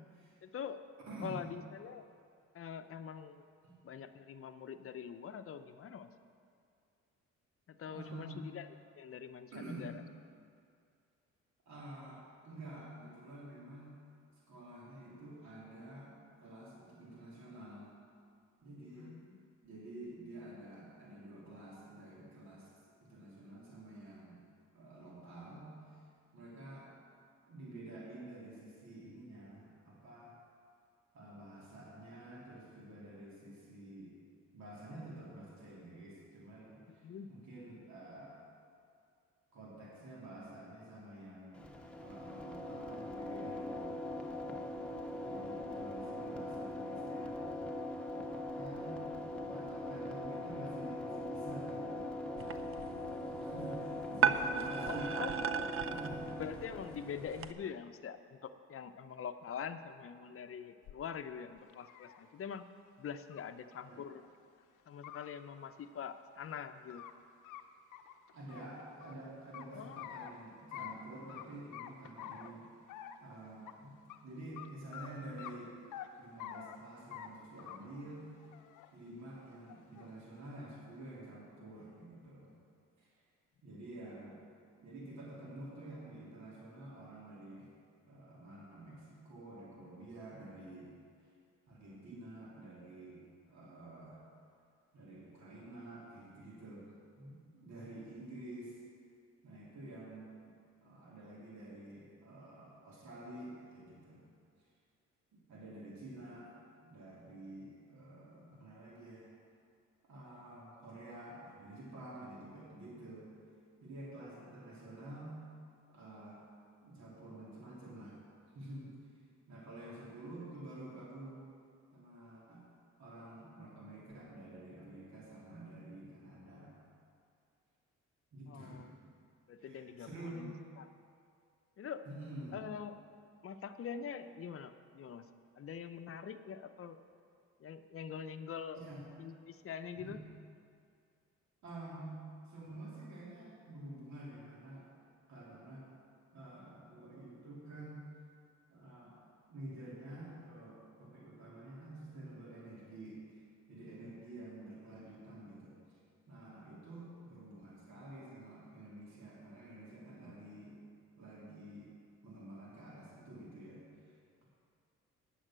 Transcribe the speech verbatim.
Itu sekolah di sana eh, emang banyak nerima murid dari luar atau gimana Mas? Atau cuma sembilan yang dari mancanegara? Ah, enggak, kebetulan memang sekolahnya itu ada kelas untuk internasional. Jadi jadi dia ada ada dua kelas, ada yang kelas internasional sama yang eh, lokal. Mereka dibedain dari sisi ininya apa eh, bahasanya, terus juga dari sisi bahasanya tetap bahasa Inggris, cuman Hmm. mungkin eh, konteksnya bahasanya sama yang eh, lokal dibedain ditulisin bahasa Inggrisnya. Ya, buat anak-anak muridnya masih masih bisa masih bisa Oh, berarti emang dibedain gitu ya Mas ya? Untuk yang emang lokalan sama emang dari luar gitu ya untuk kelas-kelasnya. Itu emang belas nggak ada campur sama sekali emang mahasiswa sana gitu. ada ada ada Oh, kesempatan campur, tapi memang karena ini eh, jadi misalnya dari lima belas kelas yang harus diambil, lima yang internasional yang sepuluh yang campur gitu. Jadi ya, jadi kita ketemu tuh yang di internasional orang dari eh, mana, Meksiko, dari Kolombia, dari Argentina, dari eh, dari Ukraina, kayak gitu-gitu, dari Inggris. Nah itu yang eh, ada lagi dari eh, Australia, kayak gitu. Ada dari Cina, dari eh, mana lagi ya, Ah, Korea, dari Jepang, gitu kayak begitu. Jadi yang kelas internasional eh, campur macam-macam lah. Nah kalau yang sepuluh itu baru aku sama orang orang Amerika, ada dari Amerika sama dari Kanada, gitu. oh, berarti yang digabungin jadi Seru. sekat. Itu Mm-mm. eh, mata kuliahnya gimana? Gimana Mas? Ada yang menarik ya atau yang nyenggol-nyenggol Ya, Indonesianya gitu? ah, semua sih kayaknya berhubungan ya, karena karena eh, gua itu kan eh, majornya atau topik utamanya kan sustainable energy, jadi energi yang berkelanjutan gitu. Nah itu berhubungan sekali sama Indonesia, karena Indonesia kan lagi lagi mengembangkan ke arah situ gitu ya.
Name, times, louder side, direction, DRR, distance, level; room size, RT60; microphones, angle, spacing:
voice 1, 0.4-0.8 1.2-2.1 2.5-3.5 3.8-6.1 7.7-8.7 9.0-10.0 19.0-19.5 37.0-37.3 54.1-55.3 56.4-62.7 63.0-64.2 64.9-67.0 69.7-70.0 128.5-128.9 129.5-130.9 131.8-132.1 132.5-132.9 133.4-135.3 135.6-137.0 137.6-138.8 139.2-140.2 154.0-154.1, left 7 dB, 50° left, 10 dB, 0.7 m, -44 dB
voice 2, 1.0-1.4 3.6-3.8 7.9-8.4 9.5-9.9 11.7-13.9 14.5-16.1 16.4-17.9 18.6-19.1 19.6-22.7 23.0-24.4 24.7-26.0 26.3-26.9 27.5-30.4 31.1-34.1 34.5-38.4 39.5-41.6 42.0-44.4 45.2-47.7 48.1-48.2 48.5-49.0 49.5-52.1 53.4-55.2 55.5-56.2 63.8-64.0 68.3-72.7 73.2-74.0 74.2-75.7 76.2-78.3 78.9-82.5 83.0-83.1 83.6-84.4 84.8-87.7 88.1-90.9 91.7-94.2 94.9-96.9 97.1-98.8 99.4-100.5 100.8-104.2 105.3-106.5 106.8-109.3 110.1-113.3 113.8-115.4 115.9-116.4 116.8-118.2 118.5-118.9 119.5-121.4 121.9-122.6 123.0-126.8 128.3-129.1 129.6-130.5 132.1-132.6 138.7-139.1 139.9-140.1 141.6-142.2 142.5-144.9 145.3-145.8 146.3-148.0 148.7-149.2 149.5-156.0 156.3-160.8 161.1-161.9 162.2-164.2, right 1 dB, 65° right, -5 dB, 3.0 m, -49 dB
sound 1, 41.5-57.5, left 1 dB, 5° left, 1.2 m, -41 dB
sound 2, 52.4-57.5, right 7 dB, 45° right, 0.6 m, -36 dB
sound 3, 60.9-61.0 61.6-62.2 63.3-63.4 63.7-63.8 64.2-64.3 64.9-65.3 66.4-67.1 67.4-67.6 67.9-69.1 69.5-70.3 70.7-71.0 71.3-71.5 71.7-72.5 72.9-73.2 73.7-73.8 74.1-74.2 74.6-74.7 74.9-75.1 75.4-76.1 76.4-76.8 77.1-77.3 77.6-78.0 78.4-78.9 79.7-80.2, left 11 dB, 85° left, 0.7 m, -47 dB
10.0 x 7.9 x 7.5 m, 2.4 s
cardioid pair, 90°, 30 cm